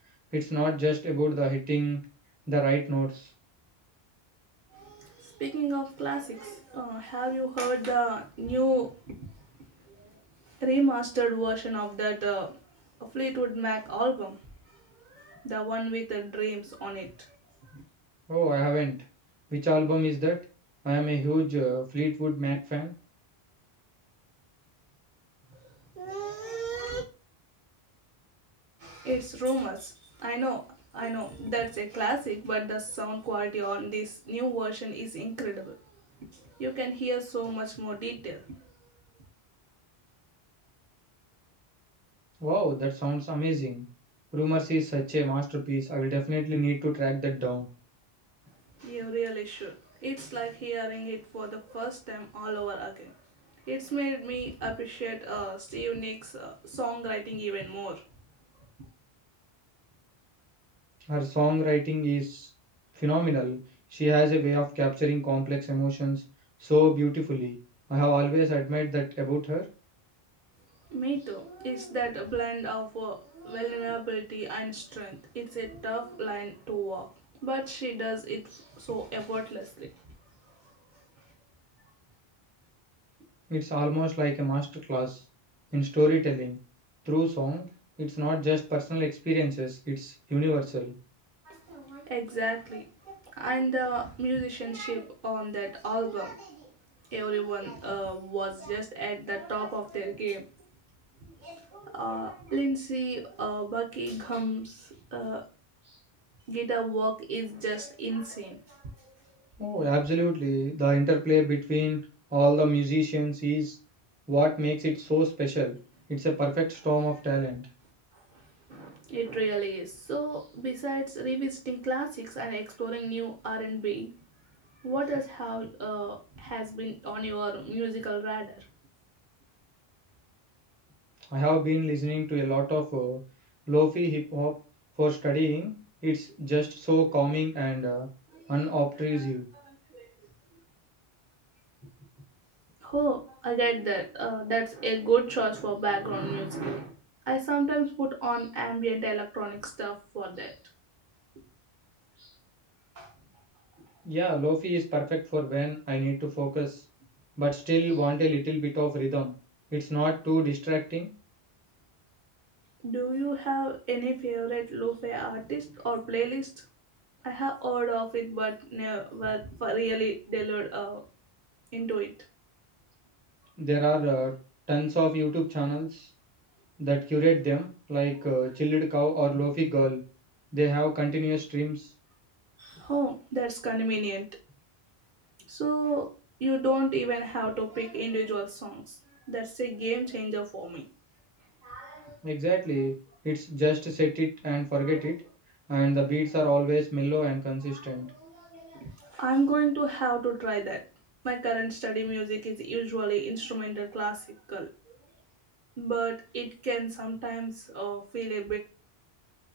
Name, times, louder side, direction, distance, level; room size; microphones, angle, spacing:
voice 1, 0.3-2.0 2.5-3.3 18.3-19.0 19.5-20.4 20.8-22.9 42.4-43.8 44.3-47.7 61.1-62.5 62.9-63.6 63.9-66.2 66.6-67.5 67.9-69.6 83.5-85.2 85.7-86.6 87.1-87.7 88.0-90.9 109.6-112.0 112.3-113.8 114.3-115.7 116.1-117.6 131.3-133.2 133.7-134.5 135.0-138.1 138.5-139.5 154.0-156.8 157.4-159.3 159.7-161.1 173.6-174.3 174.7-176.1 176.8-180.0 180.5-181.9 192.2-192.9 193.2-195.1 195.7-198.1, right 1 dB, 10° right, 0.4 m, -27 dB
voice 2, 4.7-9.2 10.0-10.1 10.5-12.5 13.1-14.4 15.1-17.3 26.0-27.0 28.8-30.6 30.9-35.8 36.3-38.4 48.8-49.7 50.0-53.1 53.6-58.0 70.9-77.1 77.4-79.9 91.5-96.7 97.1-100.4 101.4-105.4 105.8-106.0 106.5-108.8 118.7-124.1 124.8-128.7 138.3-138.6 139.1-139.3 139.6-140.1 142.8-146.9 147.3-150.6 152.2-152.3 153.0-153.1 162.8-166.5 167.2-171.0 171.7-172.1 182.6-184.3 185.5-186.1 186.4-189.0 189.3-190.8 191.6-192.1 194.8-195.0 197.7-200.8 201.2-204.7 205.8-208.6, right 3 dB, 55° right, 0.6 m, -31 dB
2.9 x 2.4 x 2.5 m
omnidirectional pair, 1.0 m